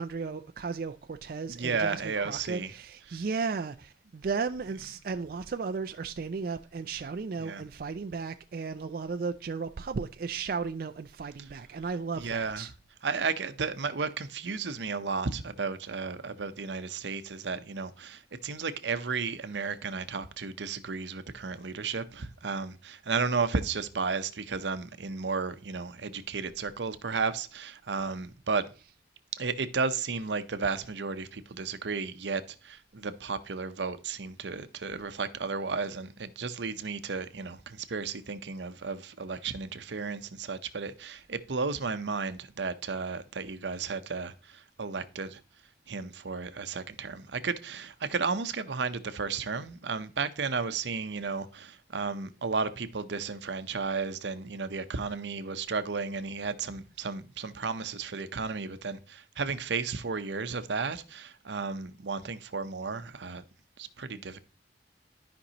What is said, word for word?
Ocasio-Cortez. And yeah, Jasmine A O C. Crockett. Yeah. Them and and lots of others are standing up and shouting no yeah. and fighting back, and a lot of the general public is shouting no and fighting back, and I love yeah. that. I, I get that. My, what confuses me a lot about uh, about the United States is that, you know, it seems like every American I talk to disagrees with the current leadership, um, and I don't know if it's just biased because I'm in more, you know, educated circles perhaps, um, but it, it does seem like the vast majority of people disagree, yet the popular vote seem to, to reflect otherwise, and it just leads me to, you know, conspiracy thinking of, of election interference and such. But it, it blows my mind that uh, that you guys had uh, elected him for a second term. I could I could almost get behind it the first term. Um, back then I was seeing, you know, um, a lot of people disenfranchised, and, you know, the economy was struggling, and he had some some some promises for the economy. But then, having faced four years of that, Um, wanting for more, uh, it's pretty difficult.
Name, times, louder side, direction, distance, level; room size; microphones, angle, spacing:
voice 1, 0.0-12.7, right 5 dB, 55° right, 0.4 m, -35 dB
voice 2, 1.5-2.7 3.1-3.2 7.4-7.6 12.2-12.7 13.0-28.7 29.4-45.4 45.9-63.4 63.8-64.4, right 4 dB, 80° right, 0.7 m, -33 dB
13.0 x 5.2 x 2.9 m
head